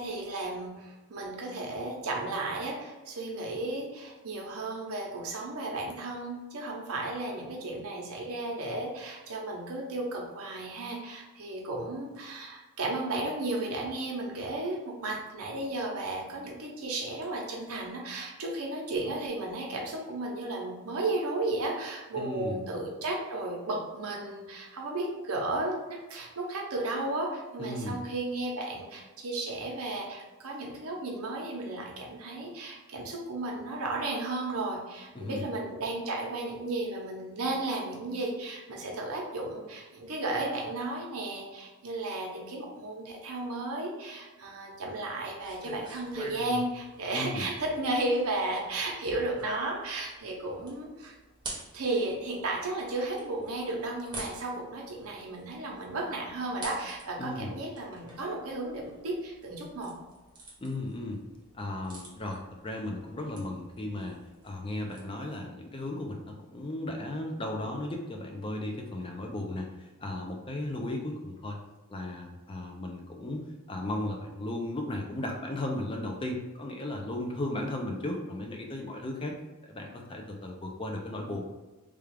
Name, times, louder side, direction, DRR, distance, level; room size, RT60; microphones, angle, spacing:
voice 1, 0.0-51.2 51.7-59.9, right 2 dB, 80° right, 0 dB, 0.8 m, -34 dB
voice 2, 22.2-22.6 27.6-28.0 35.2-35.4 47.1-47.5 57.2-57.5 60.6-61.2 61.5-71.6 71.9-73.4 73.7-79.3 79.6-81.4, left 1 dB, 25° left, 2 dB, 0.4 m, -35 dB
sound 1, 45.4-65.0, right 1 dB, 20° right, 0.7 m, -48 dB
3.4 x 2.3 x 3.3 m, 1.2 s
head